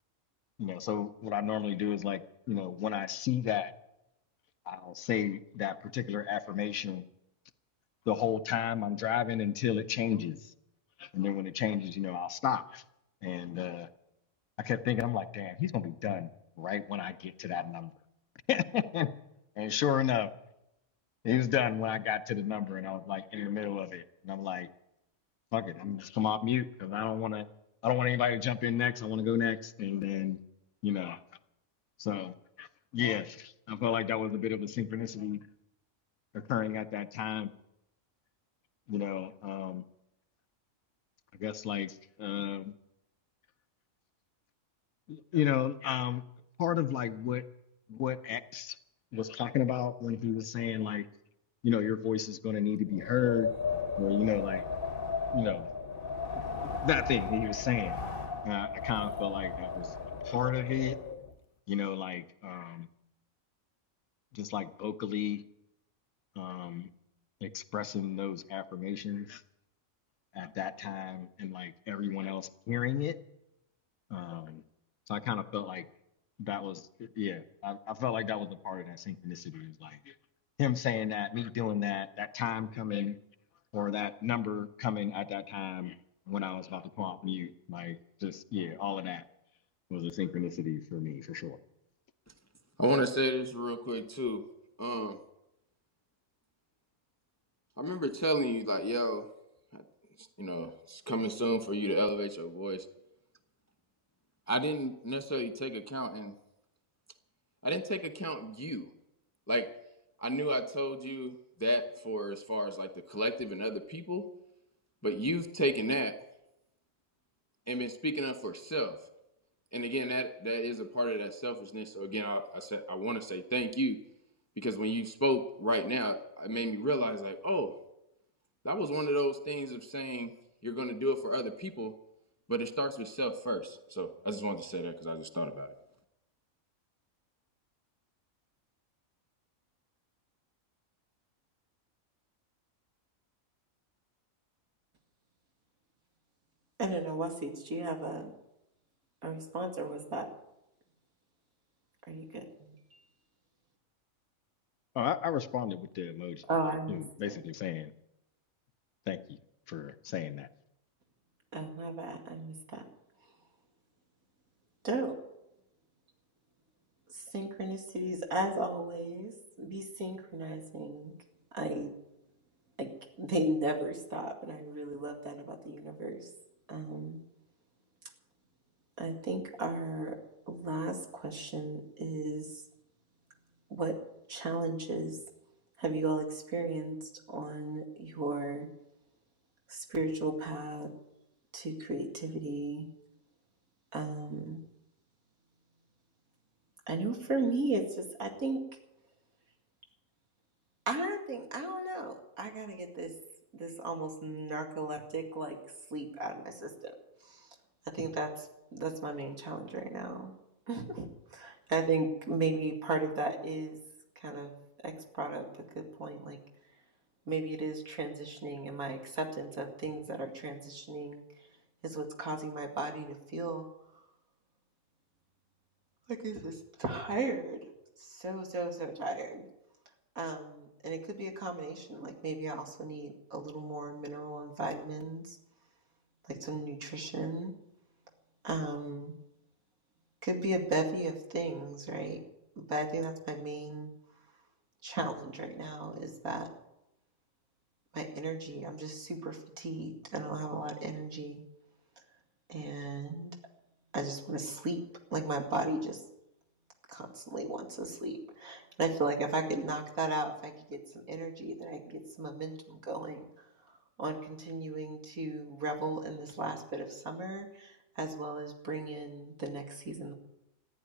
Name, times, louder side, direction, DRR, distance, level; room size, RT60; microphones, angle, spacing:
voice 1, 0.6-3.7 4.7-7.0 8.1-10.4 11.0-12.8 13.2-13.9 14.6-16.3 16.6-17.9 18.5-19.1 19.6-20.3 21.2-24.7 25.5-27.5 27.8-30.4 30.8-31.2 32.0-32.7 32.9-35.4 36.3-37.5 38.9-39.8 41.4-42.7 45.1-46.2 46.6-47.4 47.9-48.8 49.1-51.1 51.6-53.5 54.0-54.6 55.3-55.7 56.6-58.0 58.4-59.9 60.2-61.0 61.7-62.9 64.3-65.4 66.4-66.9 67.4-69.4 70.3-73.1 74.1-74.6 75.1-75.8 76.4-76.9 77.2-80.1 80.6-83.2 83.7-85.9 86.3-89.2 89.9-91.6 155.0-156.4 156.9-157.9 159.1-159.2 159.7-160.5, left 10 dB, 75° left, 12 dB, 1.2 m, -33 dB
Wind, 52.9-61.3, left 5 dB, 45° left, 1.0 m, -35 dB
voice 2, 92.8-94.4 94.8-95.2 97.8-99.2 99.7-99.8 100.2-102.9 104.5-106.3 107.6-108.9 109.5-109.7 110.2-114.2 115.0-116.1 117.7-119.0 119.7-124.0 124.6-127.7 128.6-130.3 130.6-131.9 132.5-135.7, equal, 15° left, 8 dB, 0.6 m, -32 dB
voice 3, 146.8-148.3 149.2-150.3 152.1-153.0 156.5-157.4 161.5-162.8 164.8-165.1 167.1-171.1 171.5-171.9 172.8-172.9 173.2-176.3 176.7-177.2 179.0-180.2 180.5-182.6 183.7-183.9 184.3-185.2 185.8-188.7 189.7-190.9 191.5-192.9 193.9-194.6 196.9-198.6 200.9-203.1 203.5-205.6 205.9-206.9 207.2-207.6 207.8-210.3 210.7-213.8 214.2-215.5 215.7-216.4 217.3-221.5 221.8-223.6 223.9-224.0 226.1-227.6 228.0-229.5 230.2-235.4 236.2-237.5 238.4-239.1 240.2-242.2 242.6-243.9 244.8-246.5 247.9-251.4 252.5-253.3 253.9-254.8 255.1-256.0 256.9-270.1, right 2 dB, 90° right, 2 dB, 2.8 m, -36 dB
14.0 x 10.5 x 9.5 m, 0.85 s
omnidirectional pair, 1.5 m